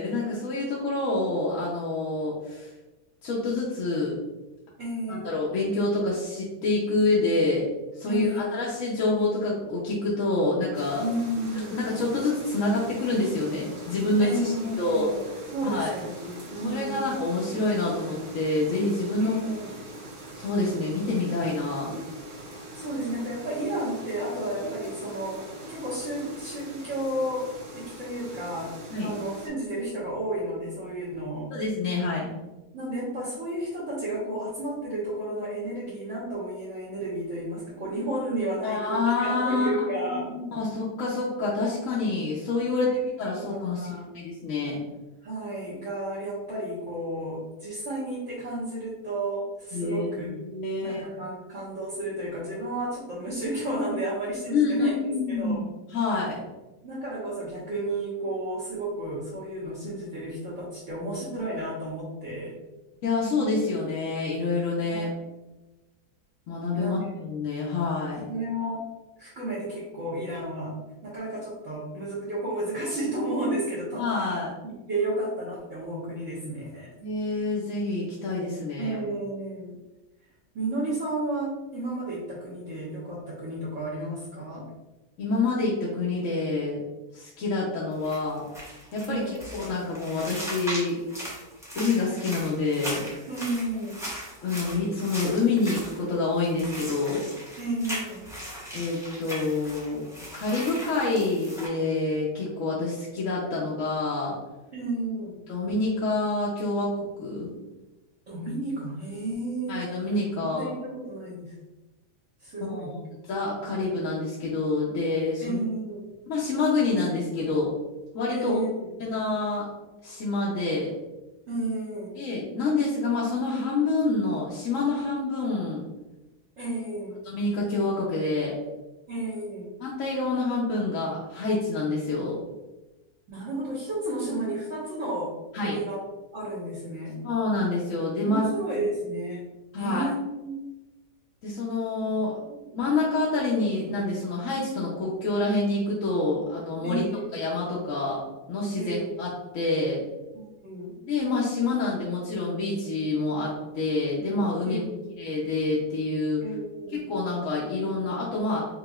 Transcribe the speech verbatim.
なんかそういうところを、あの、ちょっとずつ、なんだろう、勉強とか知っていく上で、そういう新しい情報とかを聞くと、なんか、なんかちょっとずつつながってくるんですよね。自分の知識と。はい。そうですよね。それがなんか面白いなと思って、ぜひ自分の、そうですね、見てみたいな。そうですね。やっぱりイランって、あとはやっぱりその、結構宗、宗教的というか、あはい。の、信じてる人が多いので、そういうのを。そうですね、はい。なんでやっぱそういう人たちがこう集まってるところのエネルギー、なんとも言えないエネルギーといいますか、こう日本にはない空気感というあか、あ、そっかそっか、確かに、そう言われてみたらそうかもしれないですね。はい、がやっぱりこう実際に行って感じるとすごへくなんかえ。感感動するというか、自分はちょっと無宗教なんであんまり信じてうんうんないんですけど、うん。はい。だからこそ逆にこうすごくそういうのを信じてる人たちって面白いなと思って。いや、そうですよね。いろいろね、学べますなんでもんね。はそれも含めて結構イランはなかなかちょっとむず旅行難しいと思うんですけど、い。とは行ってよかったなって思う国ですね。い。えー、ぜひ行きたいですえね。ー、みのりさんは今まで行った国で良かった国とかありますか？今まで行った国で好きだったのは、やっぱり結構なんかもう私、海が好きなので、うん。あの、みその海に行くことが多いんですけど、えー、えーっと、カリブ海で結構私好きだったのが、えー、ドミニカ共和国。ドミニカ、へえ、はい、ドミニカ全然行ったことないです。すごい。のザ・カリブなんですけど、で、えその、ー、まあ、島国なんですけど、割と大きえー、な島で、えー、で、なんですが、まあ、その半分の、島の半分、えー、ドミニカ共和国で、えー、反対側の半分がハイチなんですよ。なるほど。一つの島に二つのはい。国があるんですね。そうなんですよ。で、ま、面白いですね。へえ。はい。で、その、真ん中あたりに、なんで、そのハイチとの国境ら辺に行くと、あの、森とええか山とかの自然ええがあって、うん、で、まあ、島なんでもちろんビーチもあって、で、まあ、海もええ綺麗でっていう、結構なんかいろんな、あとまあ、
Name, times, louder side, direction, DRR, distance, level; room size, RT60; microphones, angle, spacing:
voice 1, 0.0-2.7 3.2-4.1 5.1-7.7 7.9-11.0 11.5-15.1 15.6-15.9 16.6-19.4 20.4-22.0 28.9-29.1 31.5-32.3 38.6-39.7 40.1-42.9 43.2-44.8 49.7-51.0 54.5-56.4 63.0-65.1 66.5-68.2 74.0-74.5 77.0-79.0 85.2-86.8 87.1-91.0 91.8-93.1 94.4-97.2 98.7-100.0 100.3-104.4 105.5-106.9 107.2-107.5 109.7-110.7 112.6-112.9 113.3-115.6 116.3-117.7 118.1-118.6 119.0-119.7 120.0-120.9 122.2-125.8 127.2-128.5 129.8-132.4 135.5-135.8 137.2-138.4 138.8-138.9 139.7-140.1 141.4-142.4 142.7-147.0 147.3-148.2 148.5-150.0 151.0-154.8 155.2-156.4 156.9-158.7, left 3 dB, 60° left, -6 dB, 1.0 m, -27 dB
voice 2, 4.8-5.3 8.1-8.5 11.0-11.8 14.2-15.2 15.5-17.1 19.2-19.7 22.5-27.5 27.7-31.5 32.7-40.4 42.7-44.1 45.2-50.3 50.8-55.6 56.8-62.6 64.9-65.0 66.7-67.0 68.3-68.8 69.2-70.8 71.0-74.3 74.6-76.9 78.8-79.7 80.5-84.7 89.1-89.3 93.3-94.0 97.6-98.2 104.7-105.4 108.3-109.9 110.3-111.5 112.4-112.9 115.4-116.1 118.3-118.9 121.5-122.1 126.6-127.2 129.1-129.7 133.3-136.0 136.3-137.2 138.2-139.4 139.8-140.7 142.5-142.8 146.8-147.3 148.7-149.1 150.3-150.9 154.6-155.2 156.4-157.0, right 1 dB, 50° right, -8 dB, 1.2 m, -32 dB
sound 1, 10.7-29.5, right 1 dB, 85° right, 1.7 m, -42 dB
sound 2, 87.9-101.7, equal, 5° right, 0.5 m, -38 dB
4.9 x 2.9 x 2.4 m, 1.0 s
omnidirectional pair, 1.8 m